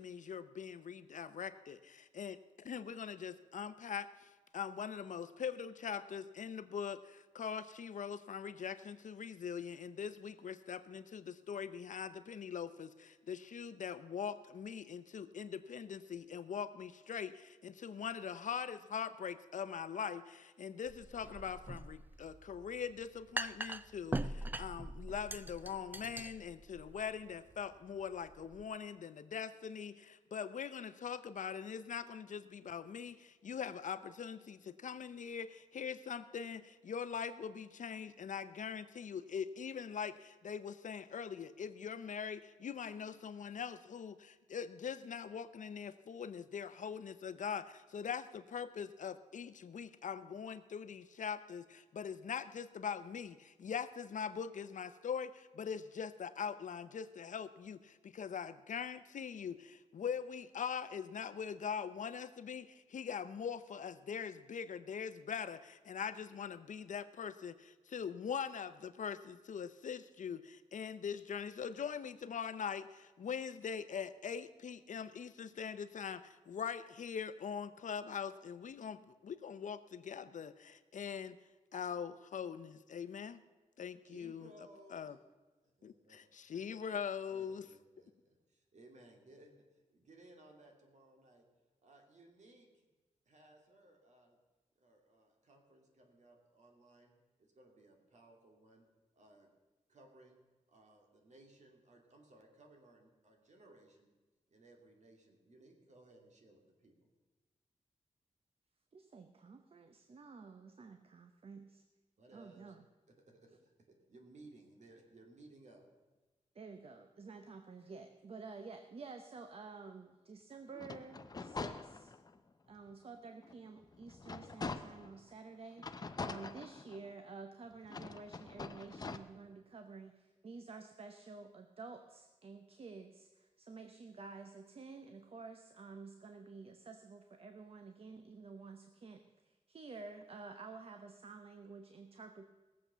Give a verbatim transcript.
means you're being redirected. And we're going to just unpack um, one of the most pivotal chapters in the book called She Rose from Rejection to Resilient. And this week we're stepping into the story behind the penny loafers, the shoe that walked me into independency and walked me straight into one of the hardest heartbreaks of my life. And this is talking about from re- uh, career disappointment to um, loving the wrong man, and to the wedding that felt more like a warning than a destiny. But we're going to talk about it, and it's not going to just be about me. You have an opportunity to come in here, hear something, your life will be changed, and I guarantee you, it, even like they were saying earlier, if you're married, you might know someone else who uh, just not walking in their fullness, their wholeness of God. So that's the purpose of each week I'm going through these chapters, but it's not just about me. Yes, it's my book, it's my story, but it's just the outline, just to help you, because I guarantee you, where we are is not where God wants us to be. He got more for us. There's bigger, there's better. And I just want to be that person too, one of the persons to assist you in this journey. So join me tomorrow night, Wednesday at eight p.m. Eastern Standard Time, right here on Clubhouse. And we're going we gonna walk together in our wholeness. Amen. Thank you. Uh, uh, she rose. Amen. Get in, get in on that tomorrow night. Uh, Unique has her, uh, her uh, conference coming up online. It's going to be a powerful one, uh, covering uh, the nation, or I'm sorry, covering our, our generation in every nation. Unique, go ahead and share with the people. You say conference? No, it's not a conference. What oh, else? No. You're meeting. They're, they're meeting up. There you go. It's not a conference yet. But uh, yeah, yeah. So um, December sixth, um, twelve thirty p.m. Eastern Standard Time on Saturday. Um, this year, uh, covering our generation, every nation, we're going to be covering Needs Are Special, adults and kids. So make sure you guys attend. And of course, um, it's going to be accessible for everyone. Again, even the ones who can't hear, uh, I will have a sign language interpret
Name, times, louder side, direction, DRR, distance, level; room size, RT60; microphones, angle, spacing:
voice 1, 0.0-81.4 81.7-83.4 83.8-84.5 84.9-85.2 85.8-87.6, left 7 dB, 70° left, 13 dB, 0.6 m, -42 dB
sound 1, 20.9-28.6, right 2 dB, 15° right, 0.4 m, -43 dB
voice 2, 84.0-85.2 85.6-86.2 87.3-91.5 91.8-92.9 93.3-94.4 94.8-97.1 97.4-98.8 99.1-99.5 99.9-100.4 100.7-104.1 104.5-106.9 112.2-112.7 113.1-115.8, right 2 dB, 60° right, 2 dB, 2.5 m, -61 dB
voice 3, 108.9-111.8 112.3-112.8 116.5-122.1 122.7-142.5, right 4 dB, 45° right, 7 dB, 0.8 m, -51 dB
sound 2, 120.7-122.4 122.9-123.0 123.4-125.2 125.8-127.3 127.8-129.2, left 4 dB, 30° left, 0.6 m, -44 dB
18.0 x 7.4 x 6.8 m, 1.2 s
wide cardioid pair, 120°, 13 cm